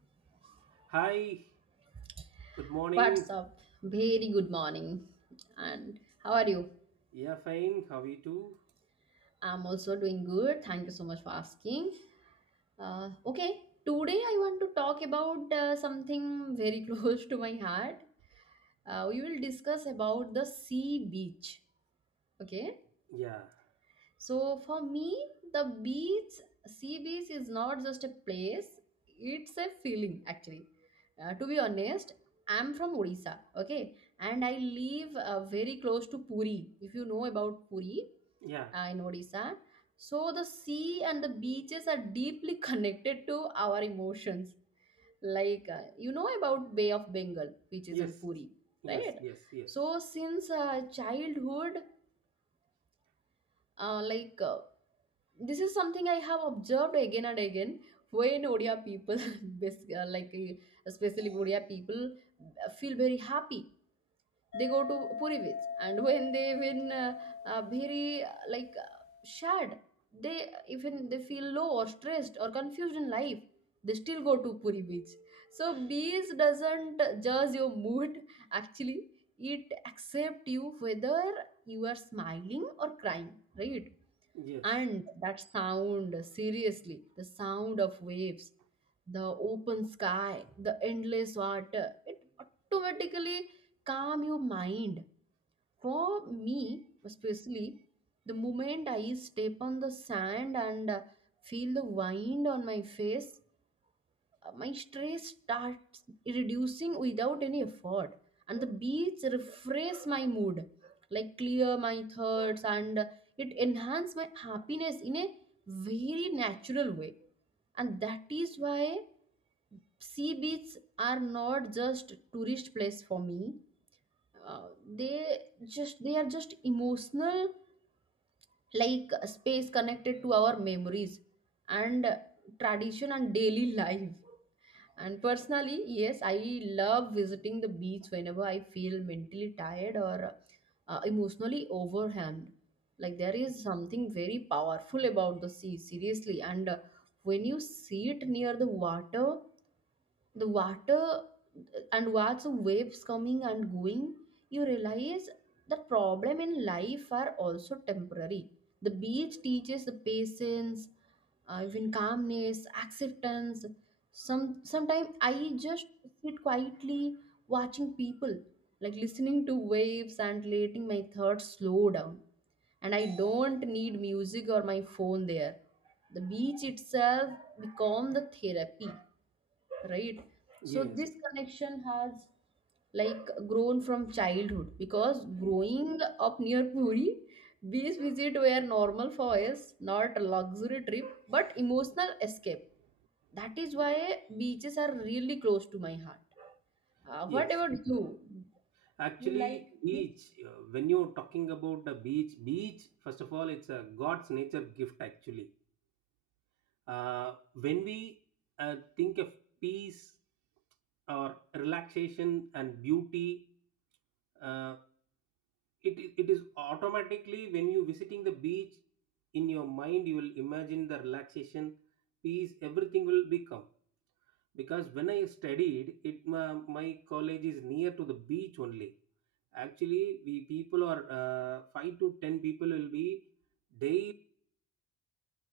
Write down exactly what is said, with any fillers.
Hi, good What's morning. up? Very good morning. And how are you? Yeah, fine. How are you too? I'm also doing good. Thank you so much for asking. Uh, okay, today I want to talk about uh, something very close to my heart. Uh, we will discuss about the sea beach. Okay, Yeah, so for me, the beach, sea beach is not just a place; it's a feeling actually. Uh, to be honest, I'm from Odisha. Okay, and I live uh, very close to Puri. If you know about Puri, yeah, uh, in Odisha. So the sea and the beaches are deeply connected to our emotions. Like uh, you know about Bay of Bengal, which is in yes, Puri, yes, right? yes, yes. So since uh, childhood, uh, like uh, this is something I have observed again and again when Odia people, bas- uh, like uh, especially Odia people, uh, feel very happy, they go to Puri beach, and when they even uh, uh, very uh, like uh, sad, they even they feel low or stressed or confused in life, they still go to Puri beach. So beach doesn't judge your mood. Actually, it accept you whether you are smiling or crying, right? Yes, And that sound, seriously, the sound of waves, the open sky, the endless water, it automatically calm your mind. For me, especially, the moment I step on the sand and uh, feel the wind on my face, uh, my stress starts reducing without any effort. And the beach refresh my mood, like clear my thoughts, and uh, it enhance my happiness in a very natural way. And that is why sea beaches are not just tourist place for me. Uh, they just they are just emotional, like a space connected to our memories and tradition and daily life. And personally, yes, I love visiting the beach whenever I feel mentally tired or uh, emotionally overwhelmed. Like there is something very powerful about the sea, seriously. And uh, when you sit near the water, the water and watch the waves coming and going, you realize the problem in life are also temporary. The beach teaches the patience, uh, even calmness, acceptance. Some sometimes I just sit quietly watching people, like listening to waves and letting my thoughts slow down. And I don't need music or my phone there. The beach itself become the therapy, right? So yes, this connection has like grown from childhood, because growing up near Puri, beach visit were normal for us, not a luxury trip but emotional escape. That is why beaches are really close to my heart. Uh, what yes. about you? You like Actually, beach? beach, uh, when you're talking about the beach, beach, first of all, it's a God's nature gift, actually. Uh, when we uh, think of peace or relaxation and beauty, uh, it, it is automatically when you visiting the beach, in your mind you will imagine the relaxation, peace, everything will become. Because when I studied it, my, my college is near to the beach only. Actually, we people are uh, five to ten people will be daily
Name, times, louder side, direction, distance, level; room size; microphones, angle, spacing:
voice 1, 0.9-1.5 2.6-3.2 7.1-8.6 23.1-23.5 38.4-38.7 47.9-48.2 48.8-49.7 84.3-84.7 180.6-181.0 185.5-185.6 197.3-197.5 199.0-205.5 206.9-208.1 208.6-209.3 209.6-210.1 211.1-213.4 214.4-214.8 215.8-218.7 219.3-221.7 222.2-223.7 224.5-228.9 229.5-233.2 233.8-234.1, right 15 dB, 85° right, 0.6 m, -35 dB
voice 2, 2.4-3.5 3.8-5.0 5.6-5.9 6.2-6.7 9.4-12.0 12.8-13.6 13.9-18.0 18.9-21.6 22.4-22.8 24.2-26.4 26.8-28.7 29.2-30.6 31.2-32.1 32.5-33.9 34.2-38.1 38.7-39.6 40.0-44.5 45.2-48.5 48.9-49.2 49.7-51.9 53.8-54.6 55.4-57.8 58.1-60.6 60.9-63.7 64.5-68.9 69.2-69.8 70.1-73.4 73.8-79.0 79.4-83.9 84.6-88.5 89.1-92.2 92.7-93.5 93.9-95.0 95.8-97.8 98.3-101.1 101.5-103.3 104.4-105.8 106.3-108.1 108.5-110.7 111.1-115.3 115.7-117.1 117.8-119.0 119.7-119.8 120.1-123.6 124.3-127.5 128.7-131.2 131.7-134.4 134.7-140.3 140.9-142.5 143.0-146.8 147.2-149.4 150.3-151.2 151.5-154.1 154.5-155.3 155.7-158.5 158.8-160.9 161.5-163.7 164.1-165.8 166.2-167.1 167.5-168.4 168.8-172.2 172.8-175.6 176.1-179.0 179.7-180.2 180.5-182.2 182.9-192.6 193.3-196.5 197.0-198.5 199.2-199.6 199.9-200.0, right 4 dB, 20° right, 0.8 m, -34 dB
sound 1, 64.5-69.3, left 6 dB, 80° left, 1.8 m, -40 dB
27.5 x 11.0 x 3.9 m
cardioid pair, 90°, 30 cm